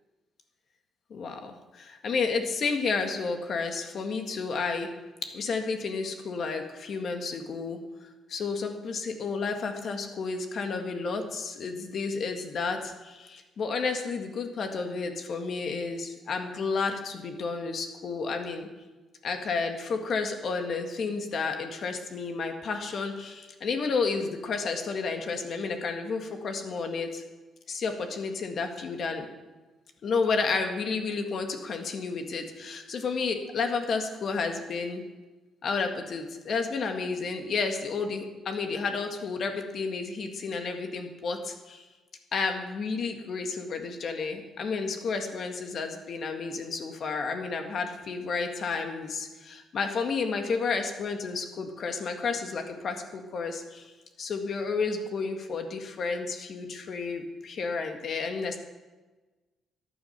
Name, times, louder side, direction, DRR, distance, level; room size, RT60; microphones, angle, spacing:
voice 1, 1.1-4.9 5.2-7.8 8.3-18.7 19.2-27.2 27.7-29.3 30.0-35.0 35.6-41.8 42.3-53.9 54.2-58.6, left 4 dB, 60° left, 5 dB, 1.8 m, -31 dB
14.0 x 9.8 x 5.8 m, 1.2 s
cardioid pair, 90°, 0 cm